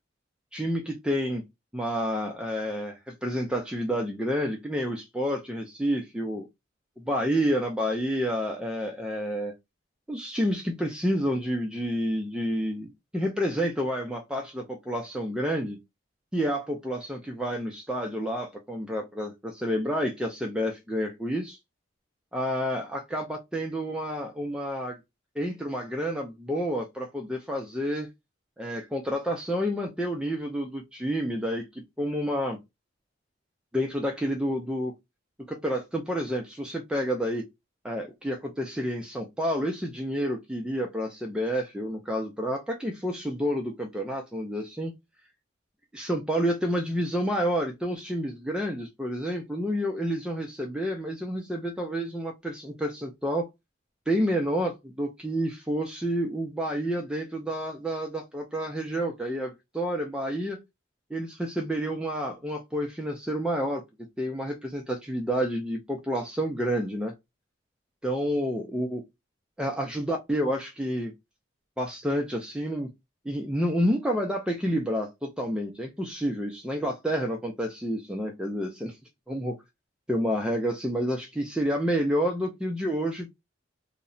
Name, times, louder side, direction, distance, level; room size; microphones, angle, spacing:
voice 1, 0.5-1.4 1.7-6.5 7.0-9.5 10.1-15.8 16.3-21.6 22.3-25.0 25.4-28.1 28.6-31.7 32.0-32.6 33.7-34.9 35.5-37.4 37.8-44.9 45.9-53.5 54.1-60.6 61.1-63.8 64.2-67.1 68.0-69.0 69.6-71.1 71.8-72.9 73.3-79.0 79.3-79.6 80.1-83.3, equal, 5° right, 0.3 m, -29 dB
2.8 x 2.0 x 2.5 m
head